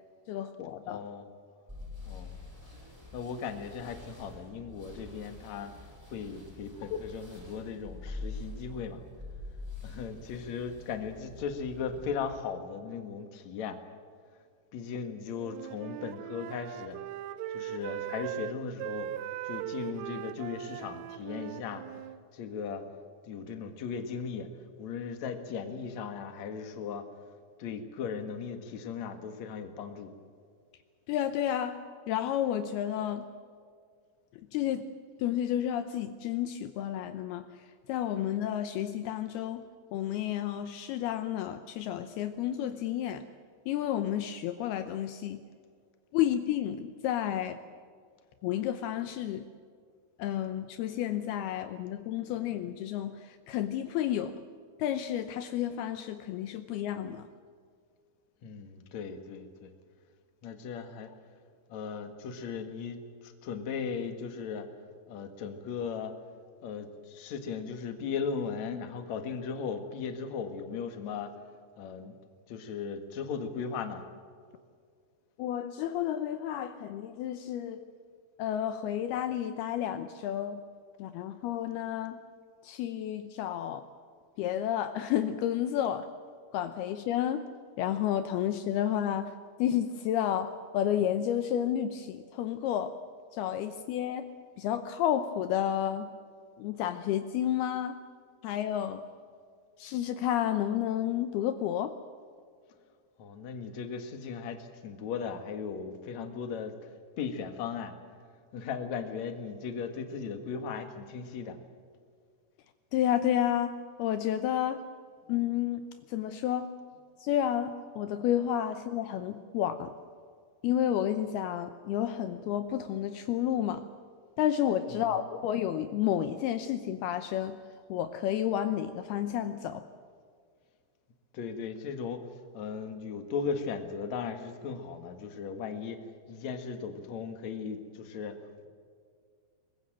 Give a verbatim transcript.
这个活的。哦，哦，那我感觉这还挺好的。英国这边它会给本科生很多这种实习机会嘛，其实感觉这这是一个非常好的那种体验。毕竟你就从本科开始，就是还是学生的时候就进入这个就业市场，体验一下这个有这种就业经历，无论是在简历上呀，还是说对个人能力的提升呀，都非常有帮助。对呀，对呀。然后我觉得这些东西就是要自己争取过来的嘛。在我们的学习当中，我们也要适当的去找一些工作经验，因为我们学过来的东西不一定在同一个方式，嗯，出现在我们的工作内容之中，肯定会有，但是它出现方式肯定是不一样的。嗯，对对对，那这还，呃，就是你准备就是呃整个呃事情就是毕业论文，然后搞定之后，毕业之后有没有什么呃就是之后的规划呢？我之后的规划肯定就是，呃，回意大利待两周，然后呢，去找别的工作，管培生，然后同时的话，继续祈祷我的研究生录取通过，找一些比较靠谱的嗯奖学金吗？还有试试看能不能读个博。哦，那你这个事情还是挺多的，还有非常多的备选方案。我看我感觉你这个对自己的规划还挺清晰的。对呀，对呀，我觉得，嗯，怎么说？虽然我的规划现在很广，因为我跟你讲，有很多不同的出路嘛，但是我知道，如果有某一件事情发生，我可以往哪个方向走。对对，这种嗯有多个选择当然是更好的，就是万一一件事走不通，可以就是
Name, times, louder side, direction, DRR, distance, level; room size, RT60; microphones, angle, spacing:
voice 1, 0.3-1.0 31.1-31.8 32.1-33.2 34.5-34.9 35.2-37.5 37.9-39.7 39.9-43.2 43.7-45.4 46.1-47.6 48.4-49.5 50.2-54.4 54.8-57.3 75.4-77.8 78.4-80.6 81.0-82.2 82.6-83.9 84.4-86.1 86.5-87.5 87.8-89.3 89.6-92.9 93.3-94.3 94.6-96.1 96.6-98.0 98.4-99.0 99.8-101.9 112.9-114.8 115.3-116.7 117.2-119.9 120.6-123.9 124.4-127.6 127.9-129.9, left 11 dB, 75° left, 9 dB, 2.7 m, -31 dB
voice 2, 0.9-1.3 2.0-2.4 3.1-5.7 6.1-9.0 9.8-13.8 14.7-17.0 17.5-19.1 19.4-21.8 22.3-22.8 23.3-24.5 24.8-27.1 27.6-30.1 58.4-59.7 60.4-61.1 61.7-64.7 65.1-66.1 66.6-71.3 71.8-72.2 72.5-74.0 103.2-106.9 107.2-108.0 108.5-111.6 124.9-125.2 131.3-132.2 132.5-136.0 136.3-138.4, left 6 dB, 50° left, 7 dB, 2.6 m, -37 dB
sound 1, 1.7-12.4, left 3 dB, 5° right, 5.4 m, -45 dB
Wind instrument woodwind instrument, 15.4-22.2, right 13 dB, 85° right, 2.8 m, -39 dB
24.0 x 21.0 x 7.6 m, 2.1 s
omnidirectional pair, 4.8 m